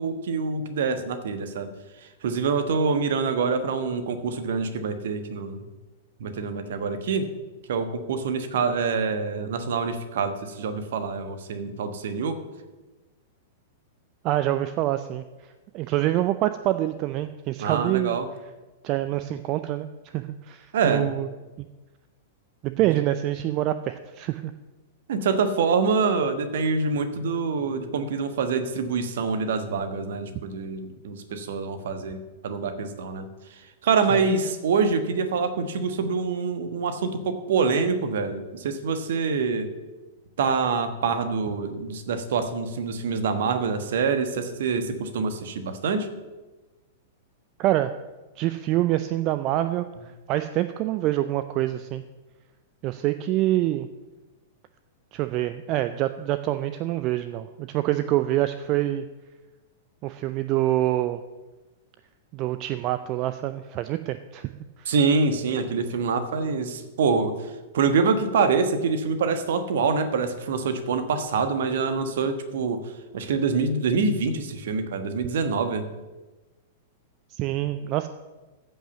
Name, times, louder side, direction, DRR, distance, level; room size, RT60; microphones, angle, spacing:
voice 1, 0.0-1.7 2.2-5.6 6.2-7.3 7.7-12.4 17.6-18.2 20.7-21.1 25.1-33.3 33.8-39.7 40.4-46.1 64.9-67.3 67.7-72.8 73.1-75.9, right 5 dB, 60° right, 9 dB, 1.3 m, -25 dB
voice 2, 14.2-18.2 18.8-21.3 21.6-21.7 22.6-24.5 34.1-34.2 47.6-47.9 48.4-49.9 50.3-52.0 52.8-53.9 55.1-59.0 60.0-61.2 62.3-64.5 64.8-64.9 77.3-78.1, right 14 dB, 40° right, 11 dB, 0.5 m, -26 dB
14.5 x 5.6 x 7.1 m, 1.2 s
figure-of-eight pair, 100°, 0 cm